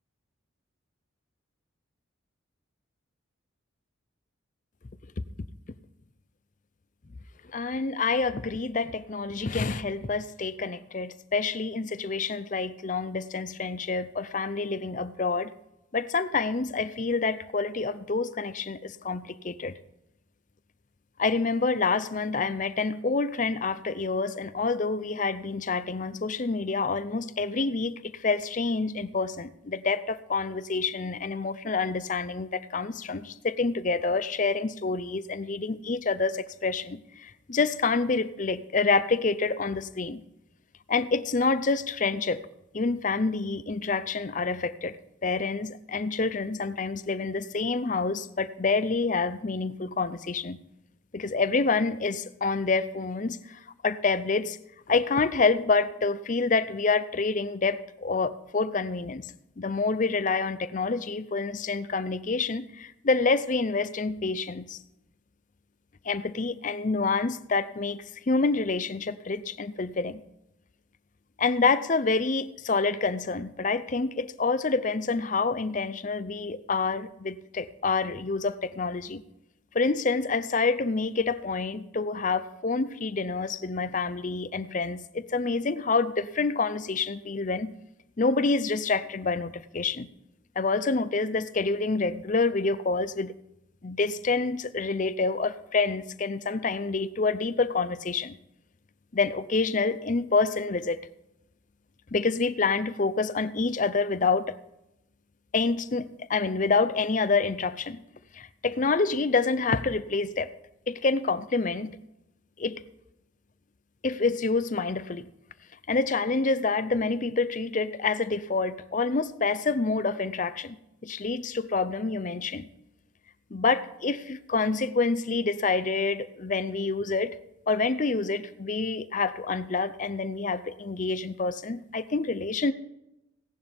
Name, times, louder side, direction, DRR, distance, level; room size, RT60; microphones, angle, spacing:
voice 1, 7.5-15.5 15.9-19.8 21.2-40.2 40.9-42.4 42.7-45.0 45.2-50.6 51.1-54.6 54.9-59.3 59.6-64.8 66.1-70.2 71.4-79.2 79.7-87.7 88.2-90.1 90.6-93.3 93.8-98.3 99.1-101.0 102.1-104.6 105.5-108.0 108.3-110.5 110.9-111.9 112.6-112.8 114.0-115.3 115.9-120.8 121.0-122.7 123.5-127.4 127.7-132.7, left 4 dB, 40° left, 15 dB, 0.5 m, -27 dB
17.0 x 11.5 x 3.5 m, 0.86 s
head